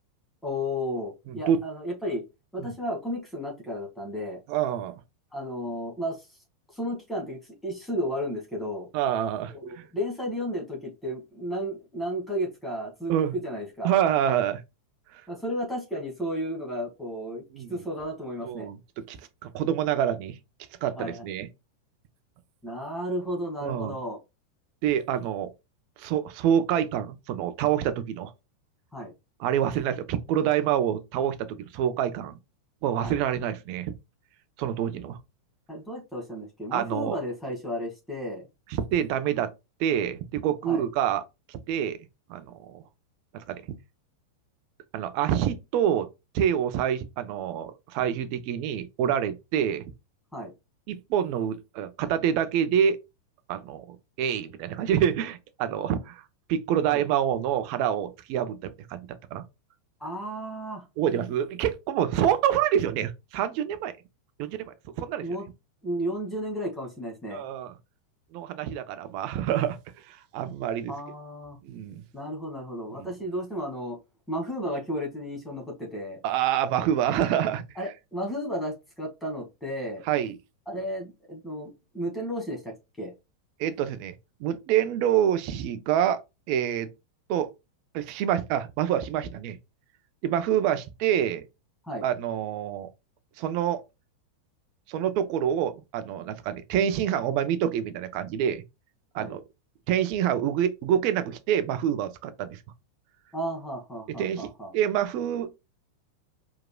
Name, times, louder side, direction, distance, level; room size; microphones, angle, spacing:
voice 1, 0.4-2.2 2.5-4.4 5.3-6.2 6.7-8.9 9.5-13.9 15.3-17.4 17.7-18.7 21.0-21.2 22.6-24.2 28.9-29.1 33.0-33.2 35.7-38.5 40.6-40.8 50.3-50.5 56.9-57.0 60.0-60.9 65.2-65.5 65.8-67.4 70.9-71.6 72.1-74.0 74.3-76.2 77.8-80.0 80.7-83.1 91.8-92.0 99.2-99.4 103.3-104.7, equal, 10° left, 2.0 m, -33 dB
voice 2, 1.3-1.6 2.6-2.7 4.5-4.9 8.9-9.8 13.1-13.3 13.8-14.6 15.1-15.2 17.5-17.8 18.4-18.8 19.1-20.4 20.8-21.5 23.6-24.0 24.8-25.5 26.0-28.3 29.4-32.4 32.8-33.9 34.6-35.2 36.7-37.2 38.7-39.5 39.8-41.2 41.7-42.0 42.3-42.8 43.5-43.6 44.9-46.1 46.3-49.8 50.9-53.0 53.5-56.2 56.5-59.4 61.0-63.9 64.4-65.2 67.3-67.7 68.3-69.8 70.1-70.9 71.6-72.0 72.9-73.1 76.2-77.6 80.1-80.4 83.6-84.1 84.4-86.2 86.5-86.9 87.3-87.5 87.9-89.6 90.2-91.5 92.0-92.9 93.4-93.8 94.9-98.6 99.1-99.4 99.9-102.6 104.2-105.5, right 9 dB, 45° right, 0.6 m, -27 dB
4.7 x 3.5 x 2.2 m
figure-of-eight pair, 90°, 0 cm